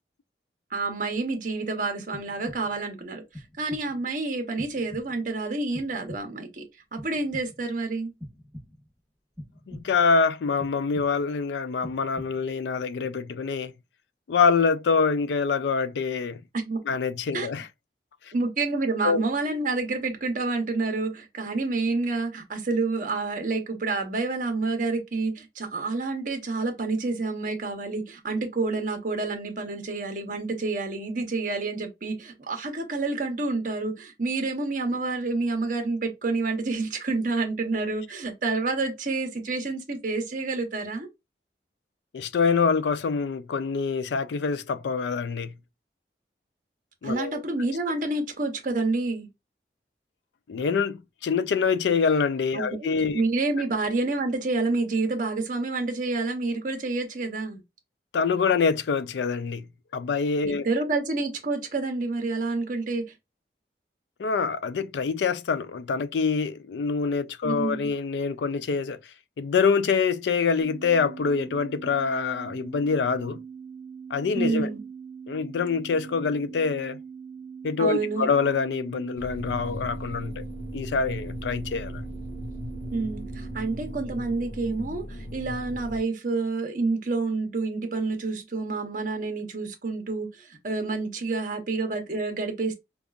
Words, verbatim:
ఆ అమ్మాయి మీ జీవిత భాగస్వామిలాగా కావాలనుకున్నారు. కానీ ఆ అమ్మాయి ఏ పని చేయదు. వంట రాదు. ఏం రాదు ఆ అమ్మాయికి. అప్పుడేం జేస్తారు మరి? ఇంకా మా మమ్మీ వాళ్ళని ఇంగ మా అమ్మ, నాన్నలని నా దగ్గరే పెట్టుకొని, వాళ్ళతో ఇంకా ఎలాగో అటి మేనేజ్ చేయలే. ముఖ్యంగా మీరు మా అమ్మ వాళ్ళని నా దగ్గర పెట్టుకుంటాం అంటున్నారు. కానీ మెయిన్‌గా అసలు ఆహ్, లైక్ ఇప్పుడు ఆ అబ్బాయి వాళ్ళ అమ్మగారికి చాలా అంటే చాలా పని చేసే అమ్మాయి కావాలి. అంటే కోడలు నా కోడలు అన్ని పనులు చేయాలి, వంట చేయాలి, ఇది చేయాలి అని చెప్పి బాగా కలలు కంటూ ఉంటారు. మీరేమో మీ అమ్మవారి మీ అమ్మగారిని పెట్టుకొని వంట చేయించుకుంటా అంటున్నారు. తర్వాత వచ్చే సిట్యుయేషన్స్‌ని ఫేస్ చేయగలుగుతారా? ఇష్టమైన వాళ్ళ కోసం కొన్ని సాక్రిఫైసెస్ తప్పవు గదండీ! మనం అలాంటప్పుడు మీరే వంట ఖచ్చితంగా నేర్చుకోవచ్చు కదండీ! నేను చిన్న చిన్నవి చేయగలనండి. అంటే అవి మీరే మీ భార్యనే వంట చేయాలా? మీ జీవిత భాగస్వామి వంట చేయాలా? మీరు కూడా చేయొచ్చు గదా! తను గూడా నేర్చుకోవచ్చు గదండీ! అబ్బాయి ఇద్దరూ కలిసి నేర్చుకోవచ్చు కదండీ మరి అలా అనుకుంటే. ఆ! అదే ట్రై చేస్తాను. తనకి నువ్వు నేర్చుకో హ్మ్. అని నేను కొన్ని చేసా ఇద్దరూ చే చేయగలిగితే అప్పుడు ఎటువంటి ప్రా ఇబ్బంది రాదు. అది నిజమే. హ్మ్. ఇద్దరం చేసుకోగలిగితే ఎటువంటి అవును. గొడవలు గాని, ఇబ్బందులు గాని రావు రాకుండా ఉంటాయి. ఈసారి ట్రై చేయాలండి. హ్మ్. అంటే కొంతమందికేమో ఇలా నా వైఫ్ ఇంట్లో ఉంటూ, ఇంటి పనులు చూస్తూ, మా అమ్మ నాన్నని చూసుకుంటూ ఆహ్, మంచిగా హ్యాపీగా బతి ఆహ్, గడిపేస్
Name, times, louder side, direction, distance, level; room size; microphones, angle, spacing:
voice 1, 0.7-6.6 6.9-8.1 16.5-16.8 17.3-17.5 18.3-41.1 47.0-49.3 52.5-57.6 60.5-63.1 67.4-67.9 74.3-74.8 77.8-78.3 82.9-92.7, right 3 dB, 50° right, 0.9 m, -28 dB
sound 1, 2.1-2.9 3.3-4.1 4.6-5.4 5.7-6.5 7.0-7.8 8.2-9.0 9.4-10.2 10.6-11.4 11.8-12.6, left 1 dB, 5° right, 1.3 m, -44 dB
voice 2, 9.7-13.7 14.3-16.4 16.9-17.7 19.0-19.2 42.1-45.5 47.0-47.4 50.5-53.2 58.1-59.7 59.9-60.6 64.2-69.0 69.4-73.4 74.1-74.7 75.3-77.0 77.6-80.4 80.7-82.0, left 5 dB, 75° left, 0.4 m, -25 dB
sound 2, 70.6-84.1, right 6 dB, 80° right, 0.7 m, -42 dB
sound 3, 79.2-86.0, equal, 50° left, 0.7 m, -38 dB
5.2 x 2.3 x 2.3 m
head